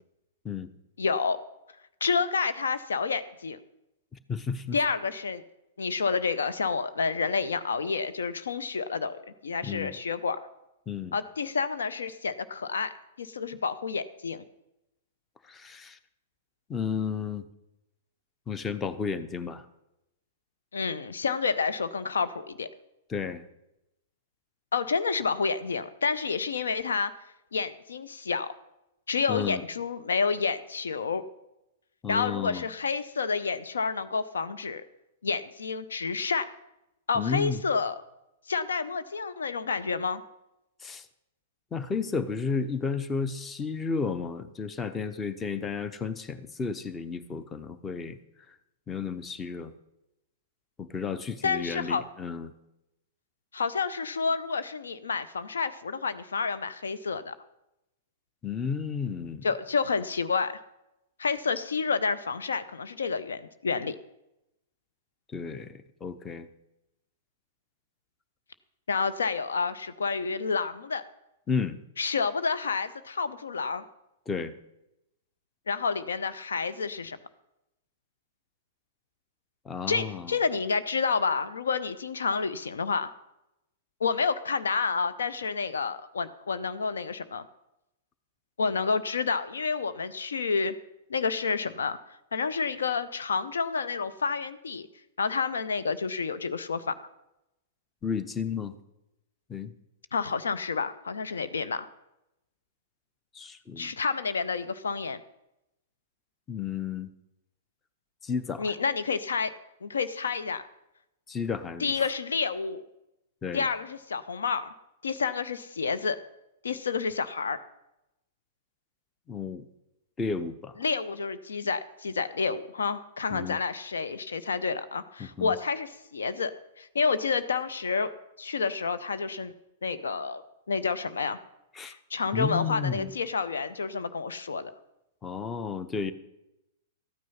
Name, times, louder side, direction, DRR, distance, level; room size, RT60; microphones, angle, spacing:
voice 1, 1.0-1.4 2.0-3.6 4.7-5.4 5.8-10.4 11.1-12.9 13.2-14.4 20.7-22.7 24.7-27.1 27.5-28.5 29.1-31.2 32.1-34.8 35.2-36.5 37.1-38.0 38.5-40.2 51.4-52.0 53.5-57.3 59.4-60.6 61.2-64.0 68.9-71.0 72.0-73.8 75.7-77.2 79.9-83.1 84.0-87.4 88.6-90.8 91.1-92.0 92.3-94.9 95.2-96.9 100.1-101.9 103.8-105.2 108.6-109.5 109.8-110.6 111.8-112.8 113.5-114.7 115.0-116.2 116.6-117.6 120.8-126.5 126.8-128.1 128.4-129.5 129.8-131.4 131.9-134.7, left 5 dB, 75° left, 12 dB, 0.6 m, -29 dB
voice 2, 4.3-4.8 9.6-10.0 10.9-11.1 15.4-16.0 16.7-17.5 18.5-19.6 23.1-23.4 29.3-29.6 32.0-32.7 37.1-37.6 40.8-41.1 41.7-48.2 48.5-48.6 48.9-49.7 50.8-52.5 58.4-59.5 65.3-66.5 71.5-71.8 74.3-74.5 79.6-80.4 98.0-98.7 99.5-99.7 103.3-103.9 106.5-107.1 108.2-108.7 111.3-111.9 113.4-113.7 119.3-119.6 120.2-120.7 123.3-123.6 125.2-125.6 131.8-132.0 132.3-133.1 135.2-136.1, left 5 dB, 15° left, 13 dB, 0.9 m, -32 dB
13.5 x 9.3 x 5.6 m, 0.88 s
figure-of-eight pair, 105°, 0 cm